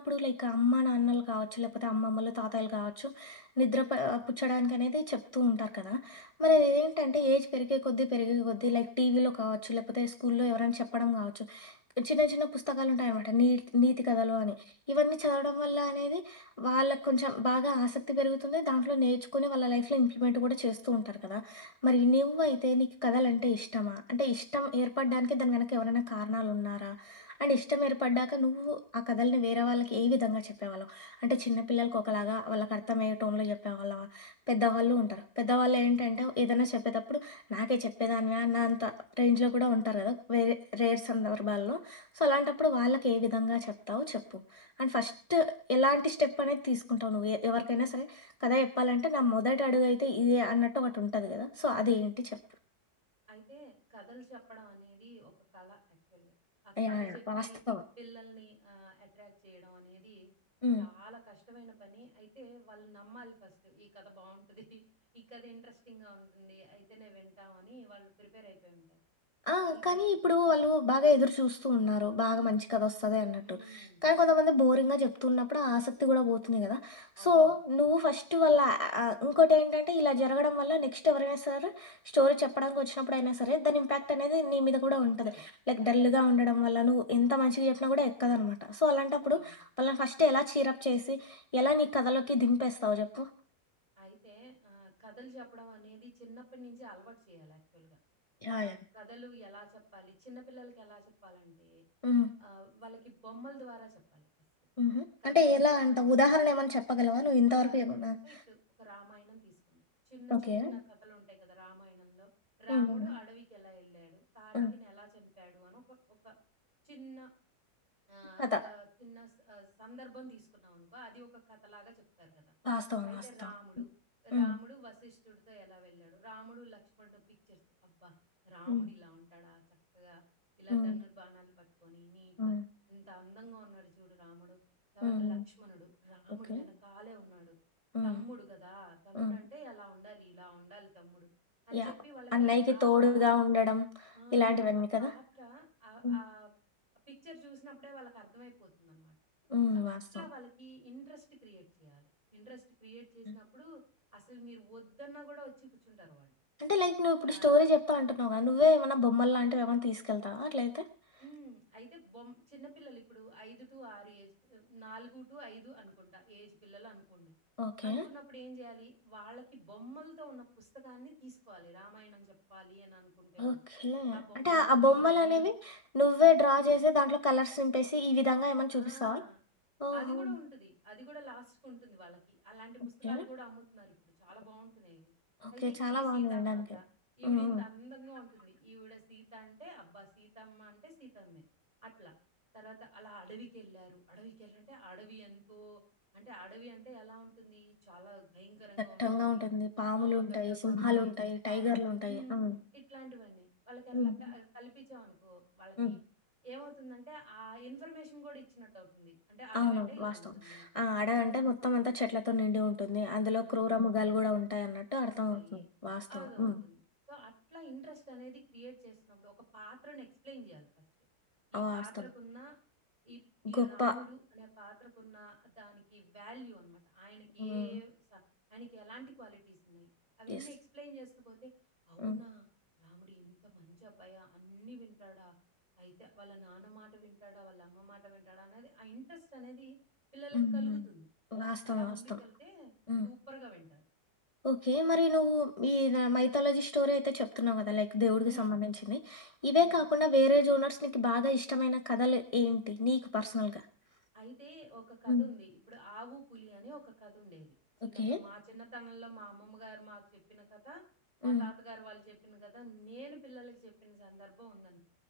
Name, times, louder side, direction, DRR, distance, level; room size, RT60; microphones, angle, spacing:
voice 1, 0.0-52.4 56.8-57.8 60.6-60.9 69.5-93.3 98.4-98.8 102.0-102.3 104.8-108.4 110.3-110.8 112.7-113.1 114.5-114.8 118.4-118.6 122.6-123.5 124.3-124.5 128.7-128.9 130.7-131.0 132.4-132.7 135.0-135.4 136.5-136.6 137.9-138.2 139.1-139.4 141.7-141.9 142.3-145.1 146.0-146.2 149.5-150.2 156.6-160.8 167.6-168.0 173.4-179.2 179.8-180.3 183.0-183.2 185.4-186.6 187.2-187.6 199.0-202.6 203.9-204.1 205.8-206.0 209.5-216.6 221.5-222.0 223.5-223.9 227.4-227.8 230.3-230.4 232.0-232.2 240.3-240.8 241.3-242.2 242.9-243.1 244.4-253.6 255.1-255.3 258.0-258.2 261.2-261.5, left 3 dB, 35° left, 5 dB, 0.5 m, -29 dB
voice 2, 53.3-55.8 56.1-56.3 56.6-57.6 58.0-60.3 60.8-64.8 65.1-69.0 69.6-70.1 73.4-74.0 77.2-77.5 85.2-85.4 85.8-86.0 89.3-89.6 94.0-98.0 98.5-101.8 102.4-104.3 105.2-105.4 105.7-106.1 107.4-112.3 112.6-116.0 116.2-116.3 116.8-117.3 118.1-122.5 123.1-123.9 124.2-127.2 127.5-128.1 128.4-129.6 129.9-130.2 130.6-131.5 131.8-132.5 132.9-134.6 134.9-137.6 138.0-141.3 141.7-143.3 144.1-146.5 147.1-149.1 149.7-153.8 154.1-156.3 157.2-157.5 161.2-167.3 167.8-173.6 174.1-175.5 176.5-176.9 178.7-179.4 179.9-185.1 185.5-186.8 187.2-191.4 191.8-192.1 192.5-195.8 196.1-199.5 200.0-201.1 201.5-201.7 202.1-206.0 206.4-210.7 211.1-211.4 213.3-213.9 215.1-215.6 216.1-216.8 217.1-220.7 221.5-222.6 223.0-223.2 223.4-228.2 228.5-229.9 230.2-231.5 231.9-232.5 232.8-235.3 235.8-239.8 240.1-241.1 241.6-242.8 243.0-243.8 248.2-248.6 249.6-249.8 254.1-257.5 257.8-260.8 261.2-264.8, right 1 dB, 20° right, 1 dB, 4.8 m, -51 dB
22.5 x 9.0 x 4.4 m, 0.42 s
omnidirectional pair, 1.9 m